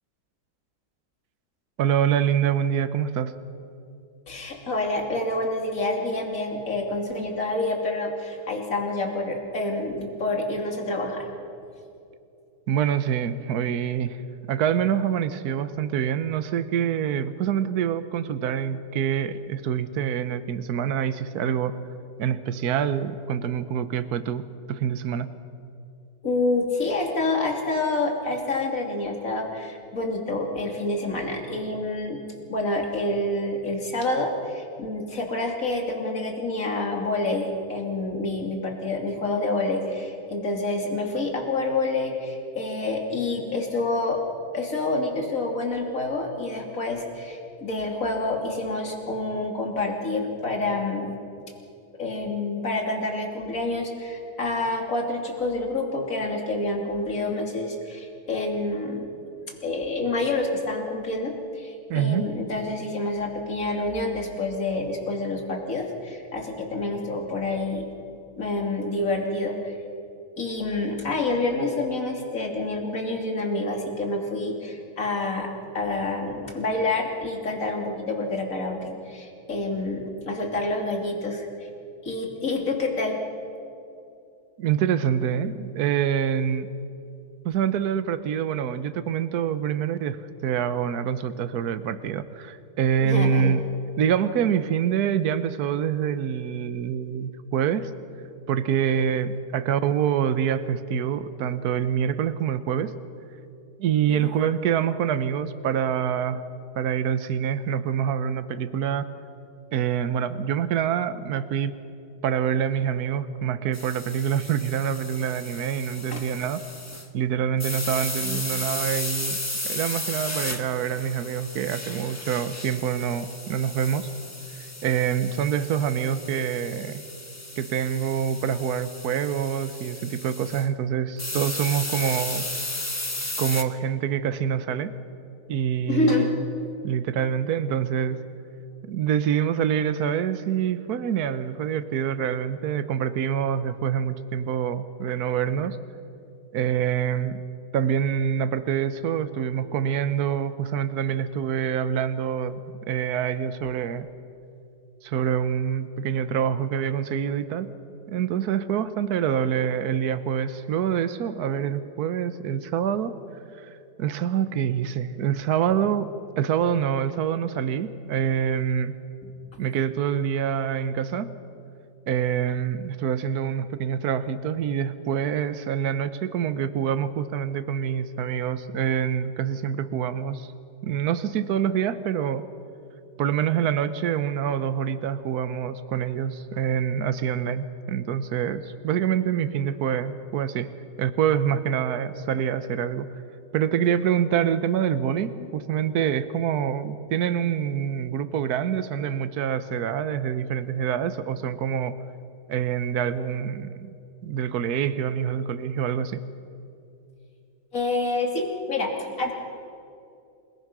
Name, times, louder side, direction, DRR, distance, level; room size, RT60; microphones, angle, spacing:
voice 1, 1.8-3.3 12.7-14.2 14.5-21.8 22.2-25.3 61.9-62.3 84.6-86.7 87.4-93.6 94.0-97.9 98.5-102.9 103.8-106.4 106.7-109.1 109.7-111.8 112.2-116.6 117.1-124.1 124.8-127.0 127.6-132.5 133.4-134.9 135.5-136.4 136.8-138.2 138.9-145.8 146.5-147.4 147.7-152.6 152.9-154.1 155.0-157.7 158.1-163.2 163.5-163.7 164.0-166.1 166.4-168.9 169.6-171.3 172.1-180.5 180.8-182.4 183.2-190.7 191.0-193.1 193.5-202.0 202.5-203.9 204.2-206.2, right 8 dB, 65° right, 12 dB, 1.4 m, -26 dB
voice 2, 4.3-11.3 26.2-32.2 32.5-44.2 44.5-51.2 52.0-59.1 59.5-67.8 68.3-69.7 70.4-75.5 75.7-81.5 82.0-83.2 93.0-93.6 104.1-104.3 116.1-116.2 118.2-118.4 135.9-136.3 169.2-169.3 195.4-195.5 207.7-208.9 209.2-209.3, left 2 dB, 50° left, 1 dB, 3.3 m, -28 dB
sound 1, 113.7-117.1 117.6-130.7 131.2-133.6, left 1 dB, 10° left, 0.8 m, -34 dB
27.5 x 20.5 x 6.2 m, 2.6 s
omnidirectional pair, 1.9 m